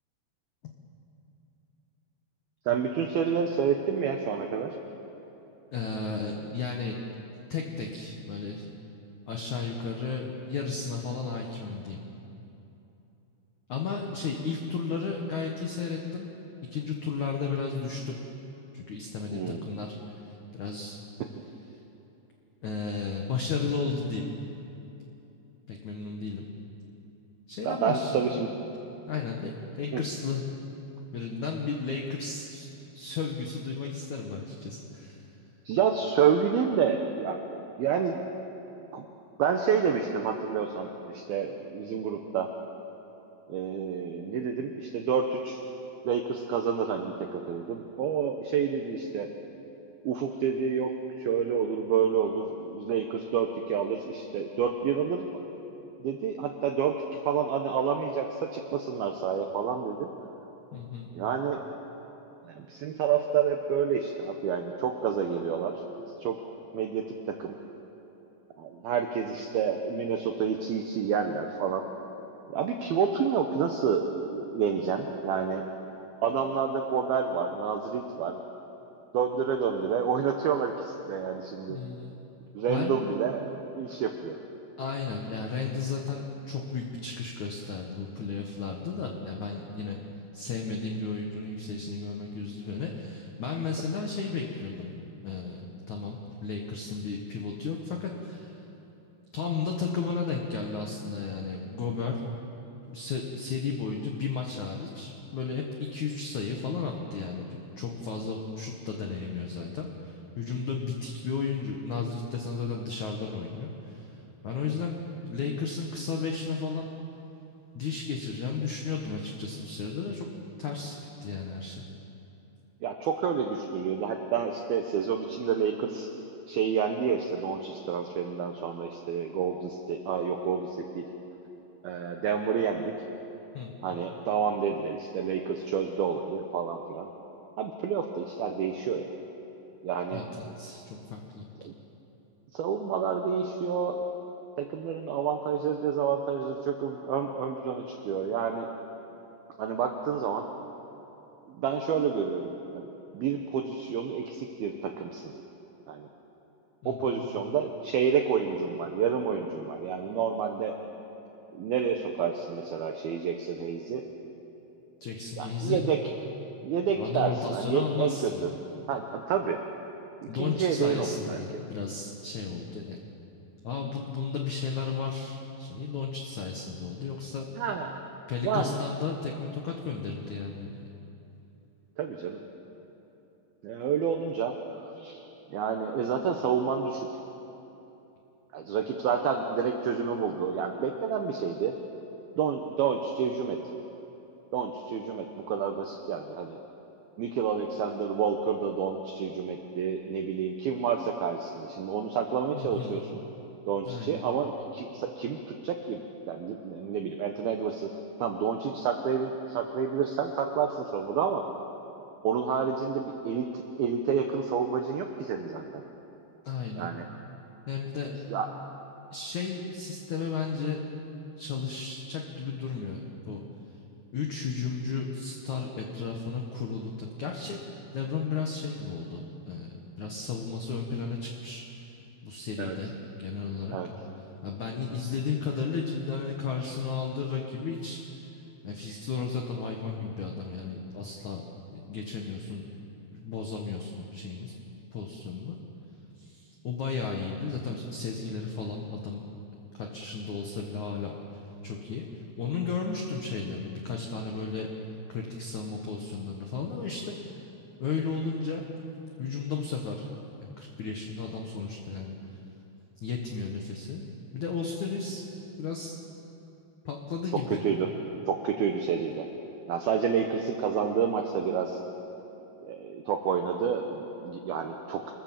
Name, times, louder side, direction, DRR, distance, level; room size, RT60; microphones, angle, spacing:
voice 1, 2.7-4.8 19.3-19.7 27.6-28.5 29.9-30.0 35.7-37.4 37.8-38.2 38.9-39.1 39.4-42.5 43.5-45.6 46.0-49.3 50.0-55.3 56.0-60.1 61.2-61.6 62.4-65.8 66.2-66.4 66.7-67.6 68.6-71.9 72.5-75.6 76.2-78.4 79.1-81.8 82.5-84.4 122.8-126.1 126.5-131.1 131.8-132.9 133.8-137.1 137.6-139.1 139.8-140.2 141.6-141.7 142.5-144.0 144.6-148.7 149.6-150.5 151.5-152.9 153.1-155.3 155.9-156.1 156.9-160.7 161.5-164.0 165.4-166.0 166.6-168.5 168.9-169.6 170.4-171.4 177.6-178.0 178.4-178.8 182.0-182.4 183.6-184.5 185.0-185.2 185.5-187.1 188.5-191.7 192.4-193.6 194.5-196.6 197.2-203.2 203.7-206.0 206.3-207.9 208.2-211.4 212.2-215.8 216.8-217.0 218.3-218.5 232.6-232.8 233.7-233.9 236.6-236.8 267.6-267.9 268.3-269.3 269.7-271.8 272.7-275.1, right 7 dB, 85° right, 4 dB, 2.1 m, -29 dB
voice 2, 5.7-7.0 7.5-8.7 9.3-12.0 13.7-16.3 16.7-18.2 18.7-21.0 22.6-24.3 25.7-26.4 27.5-28.4 29.1-30.4 31.1-32.7 32.9-35.3 60.7-61.1 81.7-82.1 82.7-83.0 84.8-90.0 90.3-98.6 99.3-102.2 102.9-105.6 105.9-114.2 114.4-116.9 117.7-120.3 120.6-121.8 133.5-133.9 140.1-141.4 156.8-157.3 165.0-165.8 167.0-168.6 170.3-173.0 173.6-177.5 178.3-180.9 202.5-203.0 203.8-204.2 216.4-216.9 217.7-218.1 219.1-221.1 221.4-223.0 223.3-223.4 224.1-232.9 233.2-233.8 234.4-241.4 241.7-242.6 243.1-244.5 244.9-245.6 246.1-249.3 249.7-251.1 251.4-252.0 252.4-254.7 255.1-257.4 257.8-258.6 259.2-260.1 260.4-262.4 263.0-264.0 264.3-265.2 265.6-266.0 266.8-267.6, left 5 dB, 80° left, 1 dB, 1.7 m, -34 dB
26.5 x 20.5 x 7.5 m, 3.0 s
omnidirectional pair, 5.8 m